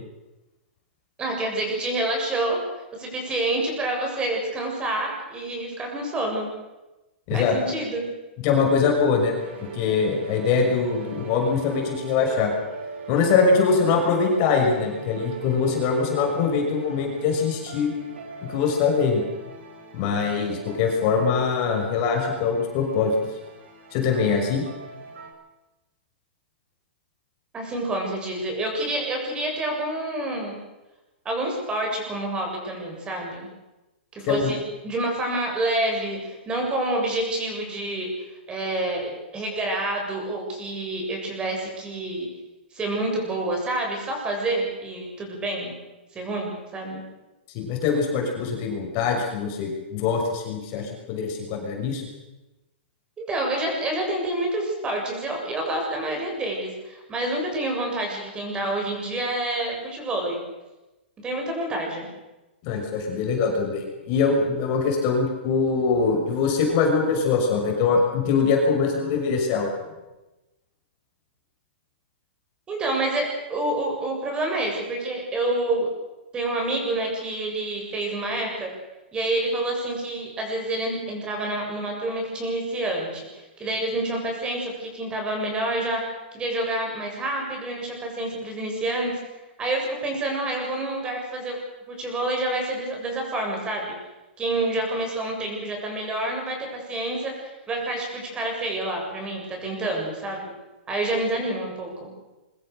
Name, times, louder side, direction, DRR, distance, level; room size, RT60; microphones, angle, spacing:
voice 1, 1.2-2.6 2.9-6.5 7.3-8.0 27.5-30.6 31.2-33.5 34.1-34.6 34.8-38.1 38.5-42.3 42.7-45.7 46.1-47.0 53.3-60.4 61.2-62.1 72.7-75.9 76.3-78.7 79.1-89.1 89.6-91.6 91.9-93.9 94.4-100.5 100.9-102.1, right 1 dB, 15° right, 1 dB, 7.5 m, -28 dB
voice 2, 8.4-9.4 9.7-12.5 13.1-17.9 18.5-19.2 19.9-23.1 23.9-24.7 34.3-34.5 47.5-52.1 62.6-69.7, left 5 dB, 35° left, 1 dB, 6.2 m, -23 dB
sound 1, 9.4-25.3, right 4 dB, 80° right, 7.3 m, -40 dB
25.0 x 23.5 x 6.6 m, 1.1 s
hypercardioid pair, 150°, 6 cm